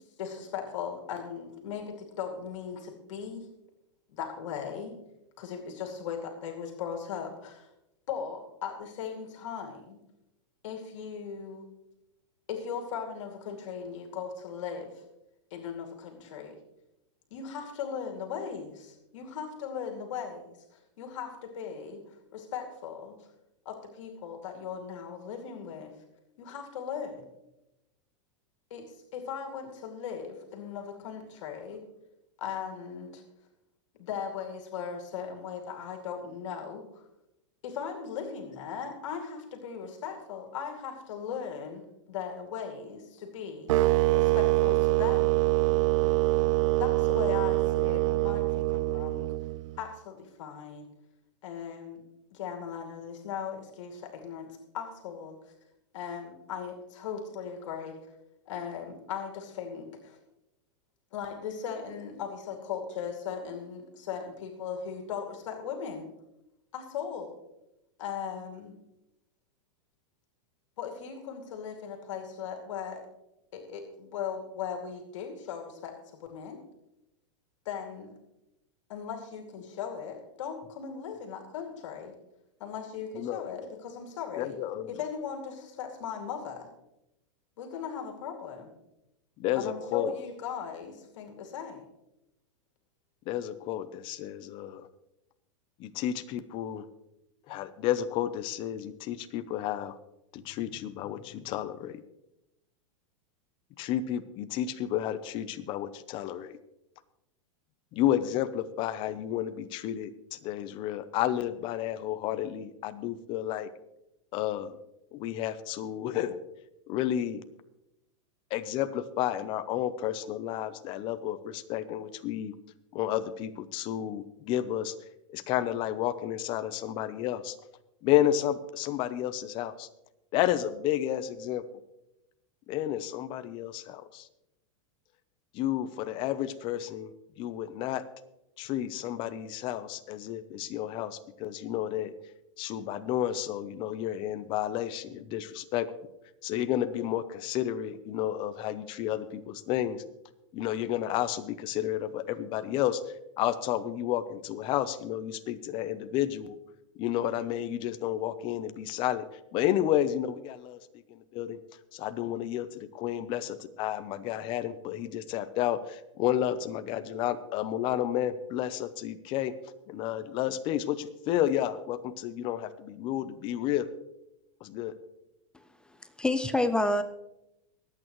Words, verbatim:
disrespectful, and maybe the dog mean to be that way because it was just the way that they was brought up. But at the same time, if you if you're from another country and you go to live in another country, you have to learn the ways. You have to learn the ways. You have to be respectful of the people that you're now living with. You have to learn. It's if I went to live in another country and their ways were a certain way that I don't know, if I'm living there, I have to be respectful. I have to learn their ways to be respectful to them. That's the way I see it. I think I'm wrong. Absolutely fine. Um, yeah, Milena, there's no excuse for ignorance at all. Um, I totally agree. Um, I just think, like, there's certain, obviously, cultures, certain certain people who don't respect women at all. Um, but if you come to live in a place where, where it, it well, where we do show respect to women, then unless you can show it, don't come and live in that country unless you can no. show it. Because I'm sorry, yeah. if anyone disrespects my mother, we're going to have a problem. There's and I'm a quote. Sure you guys think the same. There's a quote that says, uh, you teach people, how, there's a quote that says, you teach people how to treat you by what you tolerate. You treat people, you teach people how to treat you by what you tolerate. You exemplify how you want to be treated. Today's real. I live by that wholeheartedly. I do feel like uh, we have to really exemplify in our own personal lives that level of respect in which we want other people to give us. It's kind of like walking inside of somebody else, being in some, somebody else's house. That is a big ass example. Being in somebody else's house. You, for the average person, you would not treat somebody's house as if it's your house because you know that, shoot, by doing so, you know, you're in violation, you're disrespectful. So you're going to be more considerate, you know, of how you treat other people's things. You know, you're going to also be considerate of everybody else. I was taught when you walk into a house, you know, you speak to that individual. You know what I mean? You just don't walk in and be silent. But anyways, you know, we got love speaking in the building. So I do want to yield to the queen. Bless her to uh, my guy Haddon, but he just tapped out. One love to my guy uh, Milano, man. Bless her to you, K. And uh, love speaks. What you feel, y'all? Welcome to You Don't Have to Be Rude to Be Real. What's good? Peace, Trayvon.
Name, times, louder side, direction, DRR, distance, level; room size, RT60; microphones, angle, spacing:
voice 1, 0.2-3.5 4.1-5.0 5.4-7.7 8.1-10.0 10.6-11.7 12.5-15.0 15.5-16.6 17.3-23.2 23.6-25.9 26.4-27.2 28.7-31.8 32.4-33.2 33.9-37.0 37.6-43.8 44.1-45.3 46.8-49.3 49.8-50.9 51.4-52.0 52.3-55.5 55.9-58.0 58.5-60.2 61.1-66.0 66.7-67.3 68.0-68.7 70.8-73.0 73.5-76.6 77.6-78.1 78.9-82.1 82.6-84.6 84.8-86.7 87.6-88.7 89.5-91.8, left 7 dB, 70° left, 2 dB, 2.5 m, -38 dB
sound 1, 43.7-49.8, right 21 dB, 70° right, 0.4 m, -25 dB
voice 2, 84.4-85.0 89.4-90.1 93.3-94.9 95.8-96.8 97.5-100.0 100.3-102.0 103.8-106.6 107.9-113.7 114.3-114.8 115.1-116.4 116.9-117.4 118.5-122.5 122.9-124.9 125.3-127.6 128.0-129.9 130.3-131.6 132.7-134.3 135.5-137.1 137.4-138.0 138.6-142.1 142.6-145.9 146.4-150.0 150.5-153.0 153.4-156.6 157.0-159.2 159.5-160.8 161.1-161.6 161.9-169.5 169.9-173.9 174.6-174.9, left 12 dB, 30° left, 11 dB, 0.7 m, -31 dB
voice 3, 175.5-177.0, left 1 dB, 5° left, 10 dB, 0.3 m, -28 dB
24.5 x 8.8 x 3.1 m, 0.90 s
supercardioid pair, 160°, 17 cm